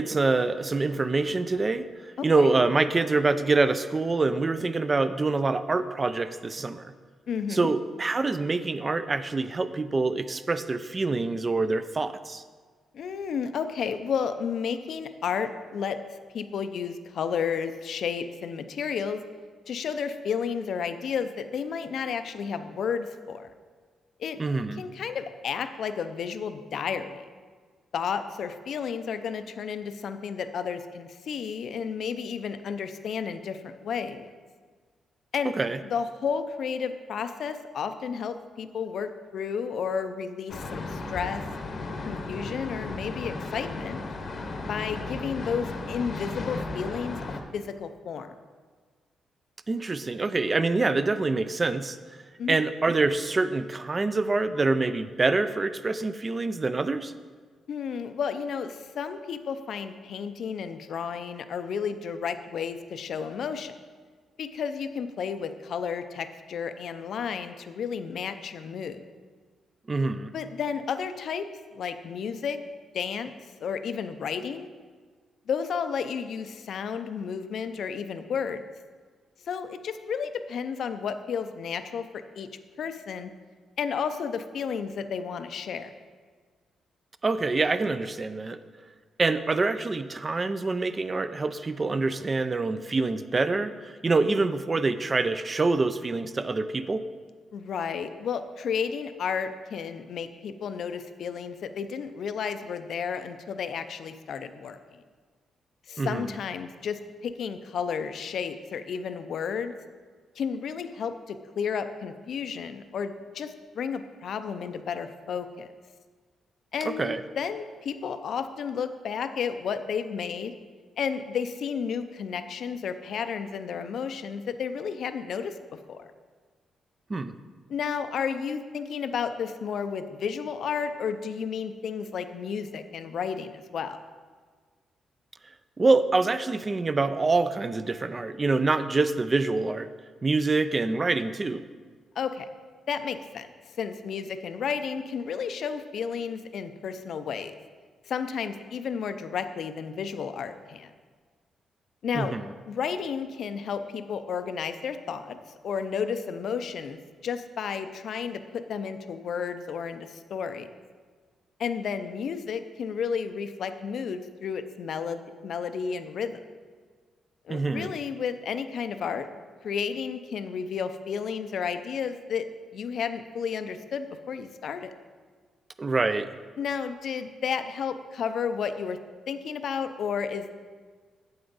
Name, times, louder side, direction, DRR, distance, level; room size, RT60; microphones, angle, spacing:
voice 1, 0.0-6.9 7.5-12.4 24.4-24.8 35.6-35.8 49.7-52.0 52.5-57.1 69.9-70.3 87.2-88.6 89.2-97.0 106.0-106.3 116.9-117.2 127.1-127.3 135.8-139.9 140.2-141.6 152.1-152.4 167.5-167.9 175.8-176.3, right 3 dB, 25° right, 12 dB, 0.4 m, -26 dB
voice 2, 7.3-7.7 12.9-16.0 16.3-19.2 19.7-23.5 24.2-24.4 24.7-27.2 27.9-34.3 35.3-35.5 35.8-41.4 42.0-44.0 44.7-47.2 47.5-48.4 52.4-52.6 57.7-63.7 64.4-69.0 70.3-71.5 71.7-72.6 72.9-73.3 73.6-74.7 75.5-78.6 79.5-82.5 82.8-83.3 83.8-85.9 97.5-104.8 105.9-109.7 110.4-115.7 116.7-120.5 121.0-125.6 125.9-126.1 127.7-134.0 142.2-142.5 142.9-143.5 143.8-147.5 148.1-150.9 152.0-152.3 152.7-155.4 155.6-160.7 161.6-166.4 167.5-169.3 169.6-172.5 172.7-174.9 176.6-179.0 179.3-180.5, left 6 dB, 65° left, 9 dB, 0.4 m, -32 dB
sound 1, 40.5-47.4, left 2 dB, 50° left, 0.8 m, -35 dB
8.5 x 7.9 x 4.0 m, 1.5 s
cardioid pair, 115°, 0 cm